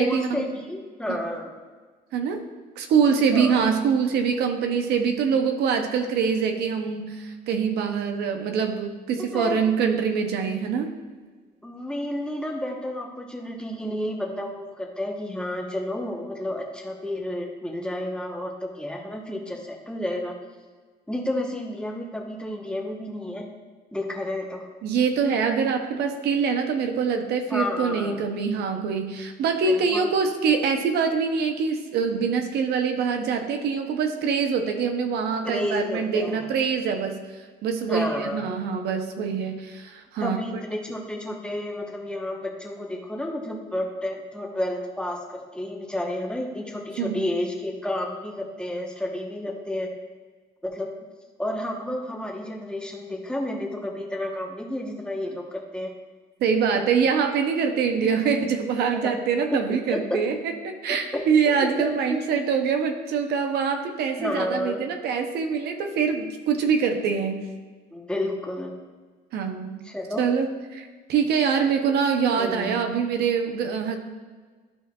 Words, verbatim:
है ना, स्कूल से भी, हाँ स्कूल से भी, कंपनी से भी, तो लोगों को आजकल क्रेज है कि हम कहीं बाहर मतलब किसी तो मैं फॉरेन कंट्री में जाएं, है ना। मेनली ना बेटर अपॉर्चुनिटी के लिए ही बंदा मूव करता है कि हाँ चलो, मतलब अच्छा पे रेट मिल जाएगा और तो क्या है ना, फ्यूचर सेट हो जाएगा। नहीं तो वैसे इंडिया में कभी तो इंडिया में भी नहीं है, देखा जाए तो। ये तो है, अगर आपके पास स्किल है ना तो मेरे को लगता है फिर तो नहीं हाँ कमी, हाँ कोई। बाकी कईयों बिल्कुल। को स्किल, ऐसी बात भी नहीं है कि स- बिना स्किल वाले बाहर जाते हैं, कईयों को बस क्रेज होता है कि हमने वहां का क्रेज एनवायरनमेंट होता देखना, है। क्रेज है बस। बस वही है, हाँ हाँ हाँ बस वही है। हाँ तभी बट इतने छोटे छोटे, मतलब यहाँ बच्चों को देखो ना, मतलब टेंथ और ट्वेल्थ पास करके ही बेचारे है ना, इतनी छोटी क्यों। छोटी एज के काम भी करते हैं, स्टडी भी करते हैं, मतलब। और हम हमारी जनरेशन देखा, मैंने तो कभी इतना काम नहीं किया जितना ये लोग करते हैं। सही बात है, यहाँ पे नहीं करते, इंडिया में जब बाहर जाते हैं ना तभी करते हैं। ये आजकल माइंडसेट हो गया बच्चों का, वहां पे पैसे ज्यादा हाँ मिलते ना, पैसे मिले तो फिर कुछ भी करते हैं। बिल्कुल। हाँ चलो। चलो ठीक है यार, मेरे को ना याद आया हम्म। अभी मेरे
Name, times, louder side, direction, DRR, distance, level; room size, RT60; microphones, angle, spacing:
voice 1, 0.0-1.5 3.3-3.7 9.3-9.6 11.6-20.3 21.1-23.5 23.9-24.7 27.5-28.2 29.7-30.1 35.4-36.5 37.9-38.4 40.2-49.9 50.6-50.9 51.4-55.9 58.0-58.4 58.9-59.1 59.7-60.0 60.9-61.9 64.2-64.8 67.9-68.7 69.8-70.3 71.6-71.7 72.4-72.7, left 1 dB, 5° left, 0 dB, 1.1 m, -31 dB
voice 2, 2.1-2.4 2.8-10.9 24.8-37.2 37.6-40.4 47.0-47.2 56.4-67.4 69.3-69.8 70.2-74.0, right 6 dB, 75° right, 5 dB, 0.7 m, -24 dB
13.0 x 4.3 x 2.4 m, 1.4 s
cardioid pair, 110°, 17 cm